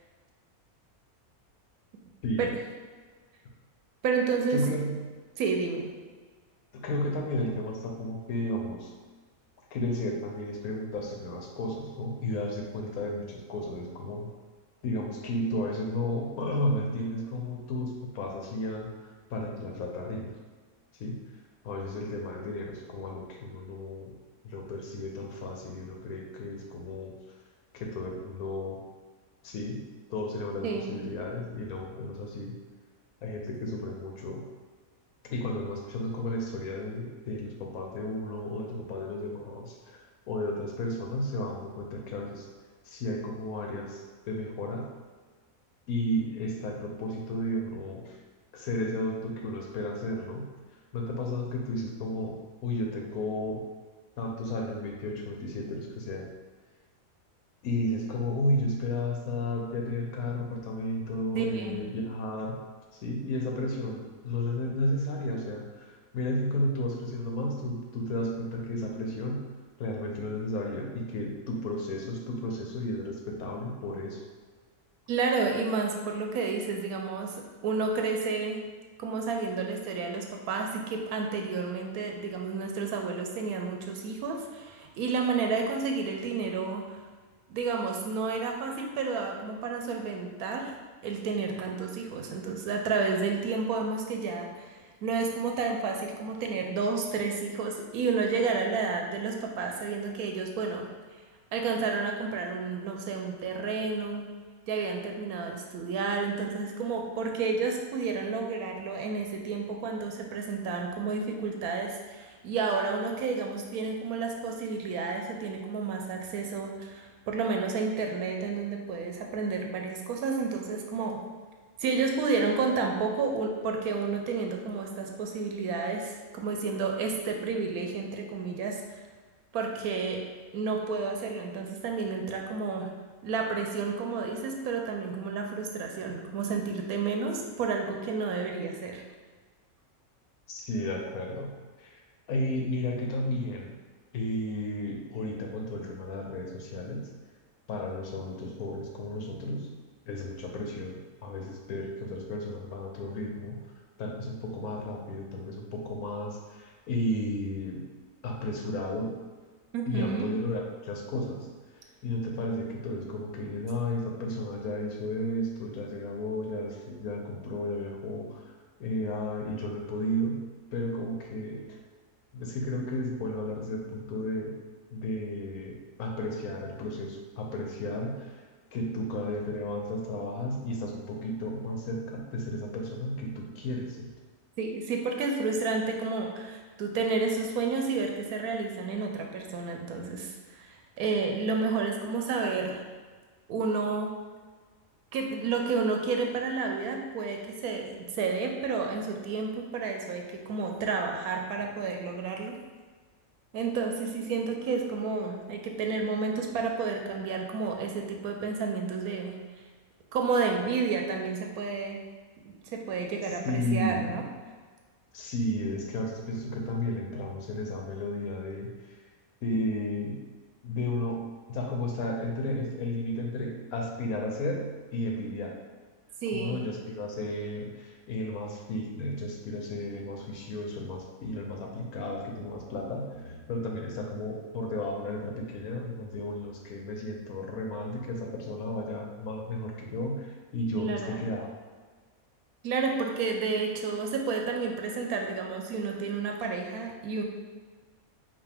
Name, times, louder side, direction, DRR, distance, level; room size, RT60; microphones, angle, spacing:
voice 1, 2.2-2.5 4.5-5.0 6.7-8.9 9.7-14.3 14.8-20.3 21.0-21.2 21.6-24.2 24.4-27.1 27.7-28.8 29.4-32.5 33.2-34.4 35.2-42.5 42.8-44.9 45.9-48.2 48.5-50.5 50.9-53.6 54.2-56.3 57.6-62.6 62.9-69.5 69.8-74.2 140.5-142.0 142.3-143.8 144.1-147.1 147.7-149.7 150.1-153.6 154.0-157.9 158.2-159.2 159.9-161.5 161.7-168.5 168.8-170.5 170.7-171.8 172.3-174.6 174.9-178.4 178.7-184.1 213.4-214.2 215.1-219.0 219.4-220.2 220.6-225.6 226.3-241.5, left 1 dB, 80° left, 1 dB, 1.2 m, -33 dB
voice 2, 4.0-4.6 5.4-5.9 30.6-31.0 61.3-61.8 75.1-77.3 77.6-78.6 79.0-87.0 87.5-90.7 91.0-94.8 95.0-100.9 101.5-104.2 104.7-121.2 121.8-129.0 129.5-130.2 130.5-132.9 133.2-139.0 159.7-160.2 184.6-192.8 193.5-194.1 195.1-202.6 203.5-209.4 210.1-212.0 212.5-214.2 226.2-226.6 240.8-241.2 242.6-247.2, right 4 dB, 90° right, 2 dB, 1.1 m, -31 dB
5.1 x 2.8 x 3.5 m, 1.5 s
omnidirectional pair, 1.5 m